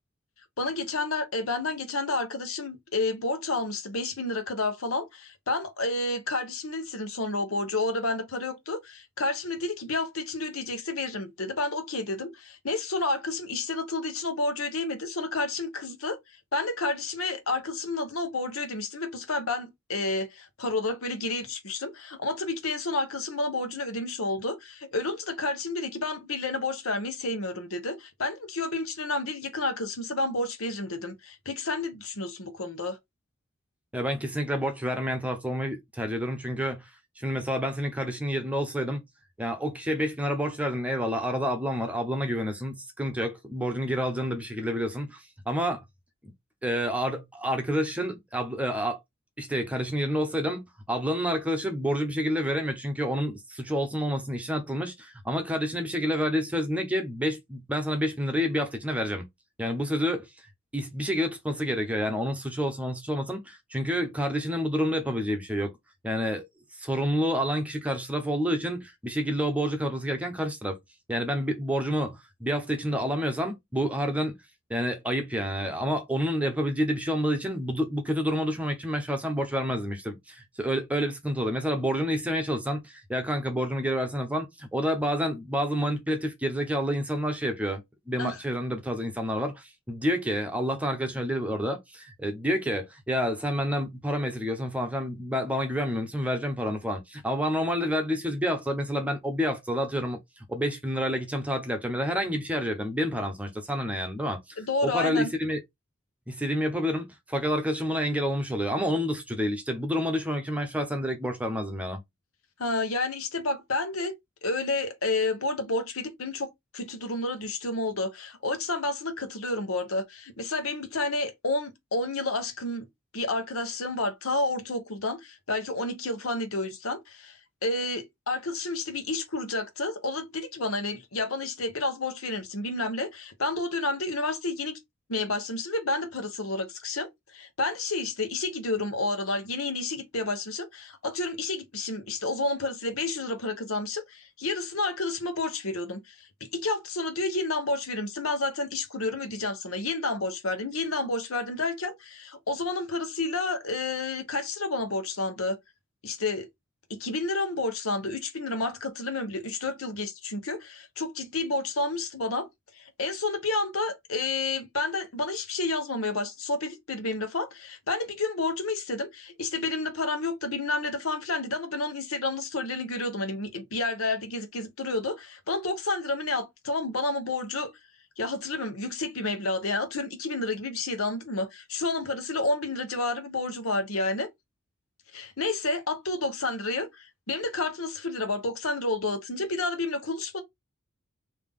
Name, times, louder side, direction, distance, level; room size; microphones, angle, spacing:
voice 1, 0.6-16.2 16.5-33.0 88.2-88.4 104.6-105.3 112.6-114.1 114.4-122.9 123.1-134.8 135.1-146.3 146.5-155.6 156.0-156.5 156.9-162.5 162.7-177.7 178.2-184.3 185.1-190.4, left 2 dB, 90° left, 1.0 m, -30 dB
voice 2, 33.9-36.9 37.2-39.0 39.4-45.8 46.6-49.0 49.4-59.3 59.6-60.3 60.7-65.7 66.0-66.5 66.8-70.8 71.1-74.4 74.7-105.6 106.3-112.0, equal, 5° right, 0.7 m, -29 dB
3.5 x 2.8 x 3.6 m
head